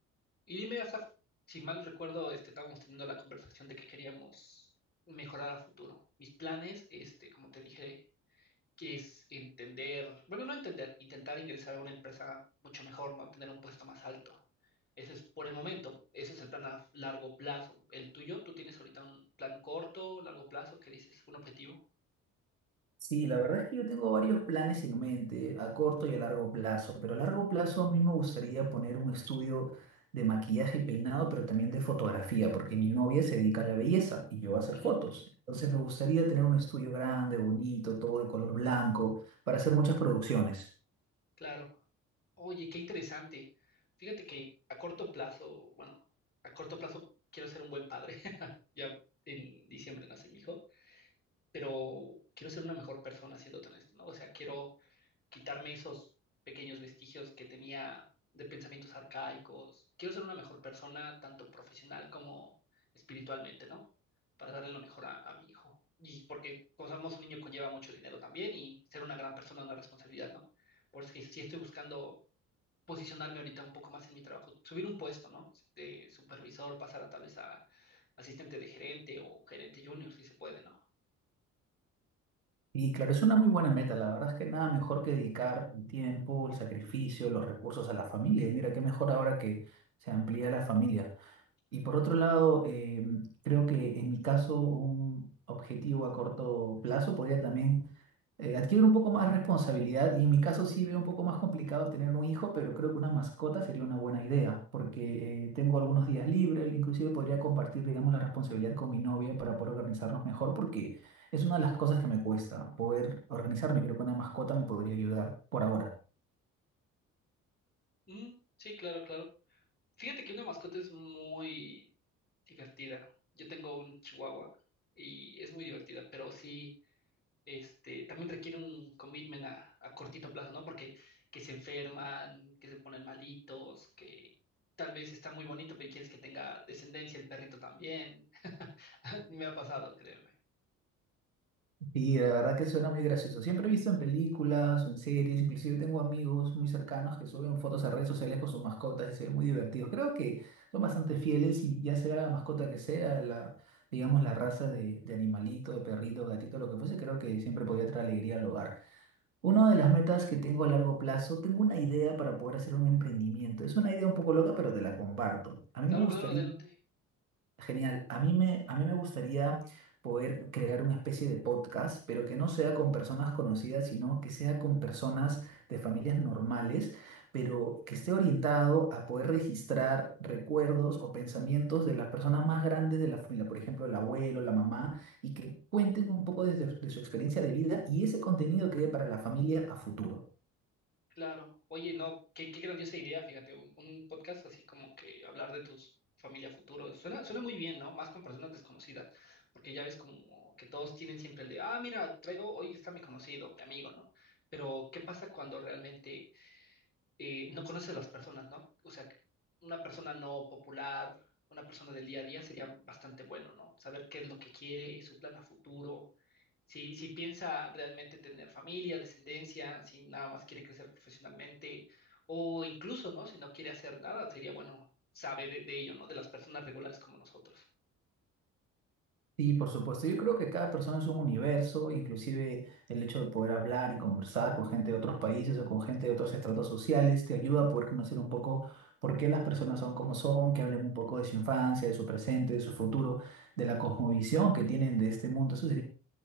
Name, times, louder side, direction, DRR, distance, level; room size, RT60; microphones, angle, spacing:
voice 1, 0.5-1.0 1.5-4.7 5.1-8.0 8.4-8.5 8.8-12.4 12.7-14.4 15.0-21.8 34.7-34.9 41.4-41.8 42.4-43.4 44.0-46.0 46.6-47.0 47.3-49.0 49.3-51.1 51.5-54.9 55.3-56.0 56.5-58.0 58.3-62.5 63.1-63.8 64.4-65.7 66.0-72.2 72.9-75.5 75.8-80.8 118.1-119.3 120.0-121.9 122.5-124.5 125.0-126.7 127.5-134.3 134.8-140.3 165.9-166.7 191.2-195.9 196.2-206.8 207.2-209.1 209.6-211.2 211.5-216.0 216.3-216.4 216.7-224.8 225.1-227.6, left 2 dB, 25° left, -2 dB, 7.4 m, -44 dB
voice 2, 23.1-29.8 30.1-35.2 35.5-39.2 39.5-40.7 82.7-89.6 90.0-91.4 91.7-97.9 98.4-115.9 141.9-153.5 153.9-159.0 159.4-166.5 167.6-190.2 229.4-245.8, right 6 dB, 85° right, 2 dB, 2.5 m, -32 dB
20.5 x 9.0 x 4.2 m, 0.34 s
figure-of-eight pair, 45°, 41 cm